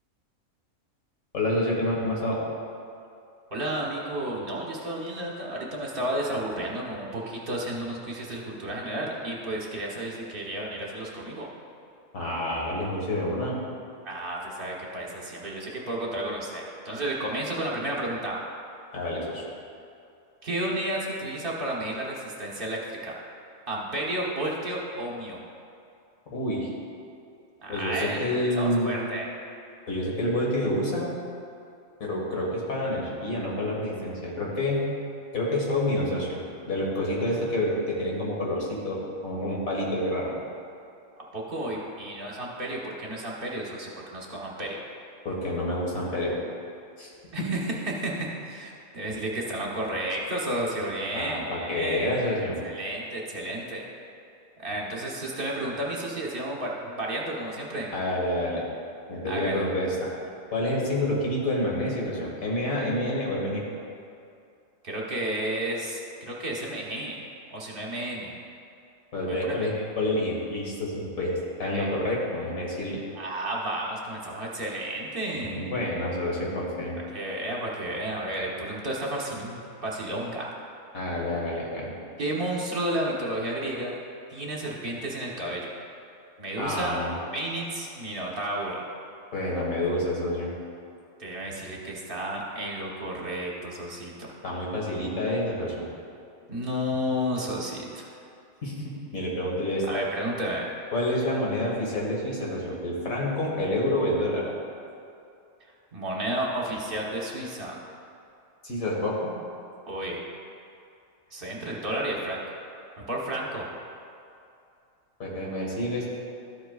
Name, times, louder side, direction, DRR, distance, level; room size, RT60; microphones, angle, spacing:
voice 1, 1.3-2.4 12.1-13.5 18.9-19.4 26.3-26.7 27.7-28.9 29.9-31.1 32.0-34.8 35.3-36.4 36.7-39.0 39.2-40.3 45.3-46.4 47.0-47.1 47.4-47.5 51.1-52.6 57.9-58.7 59.1-60.0 60.5-63.6 69.1-73.0 75.4-77.0 80.9-81.9 86.6-87.2 89.3-90.5 94.4-95.9 98.6-99.8 100.9-104.5 108.6-109.3 115.2-116.1, left 1 dB, 85° left, -4 dB, 2.1 m, -28 dB
voice 2, 3.5-11.5 14.0-18.4 20.4-23.1 23.7-25.4 27.6-29.3 41.3-44.8 47.3-47.6 47.8-52.1 52.6-53.8 54.6-57.9 59.3-59.6 64.8-67.2 67.5-68.3 69.3-69.9 71.6-71.9 73.1-75.6 77.1-80.5 82.2-84.0 84.3-85.7 86.4-86.9 87.3-88.9 91.2-94.3 96.5-98.1 99.9-100.7 105.9-107.8 109.9-110.2 111.3-112.4 113.1-113.6, right 1 dB, 45° right, -3 dB, 1.2 m, -32 dB
12.5 x 7.7 x 2.4 m, 2.5 s
omnidirectional pair, 1.4 m